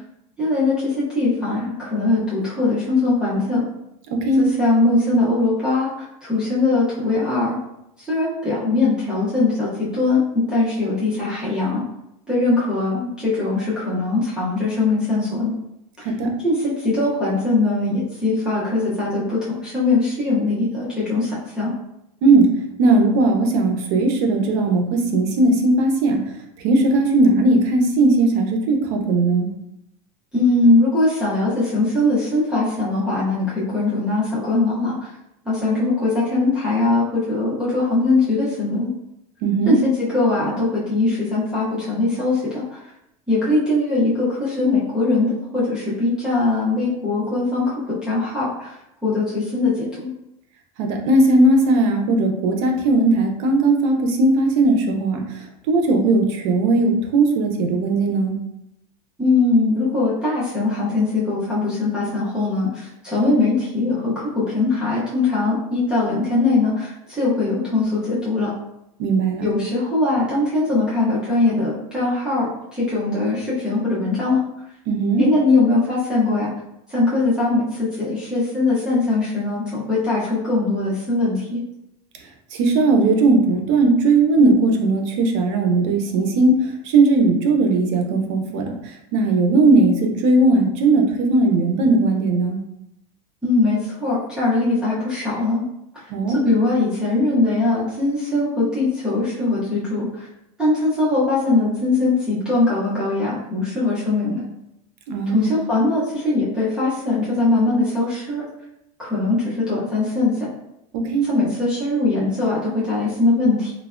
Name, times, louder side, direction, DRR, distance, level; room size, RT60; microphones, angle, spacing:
voice 1, 0.4-3.6 4.4-7.6 8.0-11.8 12.3-15.5 16.0-16.1 16.4-21.7 30.3-35.1 35.4-38.9 39.7-42.8 43.3-48.7 49.0-50.1 59.2-68.5 69.4-74.4 75.2-76.5 76.9-81.6 93.4-95.6 96.3-100.3 100.6-104.4 105.3-108.4 109.0-110.5 111.2-113.7, left 2 dB, 5° right, -11 dB, 0.5 m, -21 dB
voice 2, 4.1-4.4 16.0-16.3 22.2-22.5 22.8-26.2 26.6-29.5 39.4-39.8 50.8-58.4 69.0-69.4 74.9-75.2 82.5-92.6 96.1-96.4 105.1-105.5 111.1-111.3, right 2 dB, 55° right, 3 dB, 0.5 m, -18 dB
3.2 x 2.1 x 2.4 m, 0.83 s
cardioid pair, 170°, 19 cm